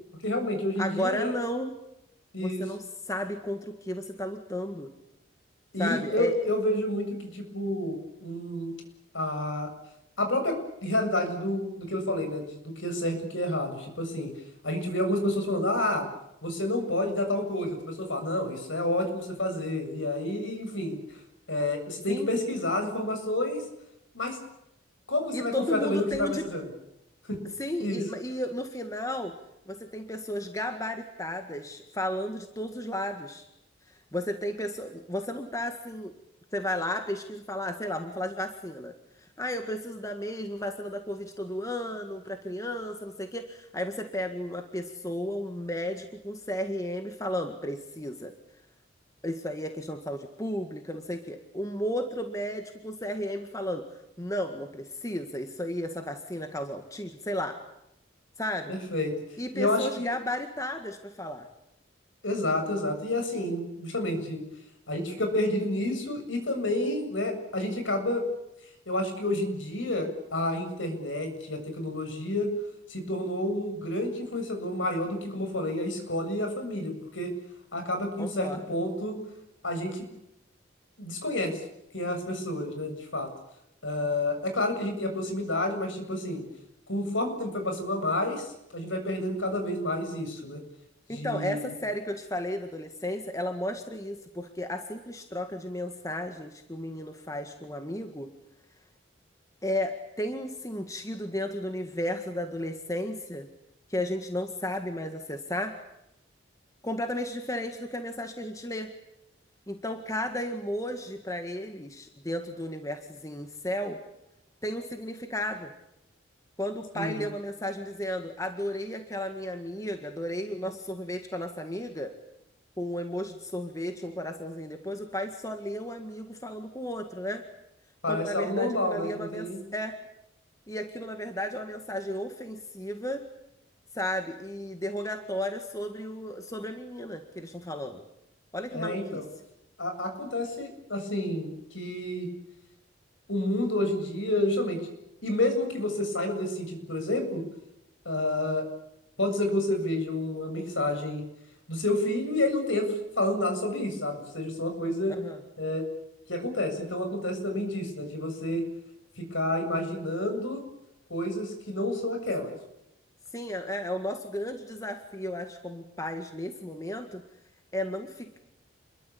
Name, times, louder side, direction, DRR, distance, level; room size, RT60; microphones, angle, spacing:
voice 1, 0.2-1.3 2.3-2.6 5.7-8.0 8.2-8.7 9.1-9.7 10.2-10.6 10.8-14.3 14.6-16.1 16.4-21.0 21.5-23.6 24.1-24.4 25.1-26.7 27.3-27.4 27.8-28.0 58.7-59.2 59.5-60.1 62.2-64.4 64.9-68.2 68.9-72.5 72.9-77.3 77.7-79.2 79.6-80.1 81.0-81.6 81.9-83.3 83.8-86.4 86.9-90.6 91.1-91.7 116.9-117.2 128.0-129.6 138.7-139.2 139.8-142.3 143.3-144.8 145.2-147.4 148.1-148.6 149.2-151.2 151.7-155.2 155.6-155.8 156.3-158.7 159.2-160.6 161.1-162.5, left 1 dB, 85° left, 6 dB, 7.4 m, -29 dB
voice 2, 0.8-1.8 2.4-4.9 5.8-6.5 22.1-22.4 25.3-26.5 27.6-29.3 29.7-33.4 33.9-36.1 36.5-38.9 39.2-48.3 49.2-57.6 58.4-58.7 59.4-61.5 78.2-78.6 91.1-98.3 99.6-103.5 103.9-105.8 106.8-108.9 109.7-114.0 114.6-115.7 116.6-122.1 122.8-127.4 128.1-130.0 130.7-133.3 133.9-138.0 138.5-139.3 155.2-155.4 162.5-162.6 163.3-167.2 167.7-168.4, left 1 dB, 15° left, 5 dB, 1.9 m, -34 dB
29.0 x 22.5 x 8.6 m, 0.85 s
head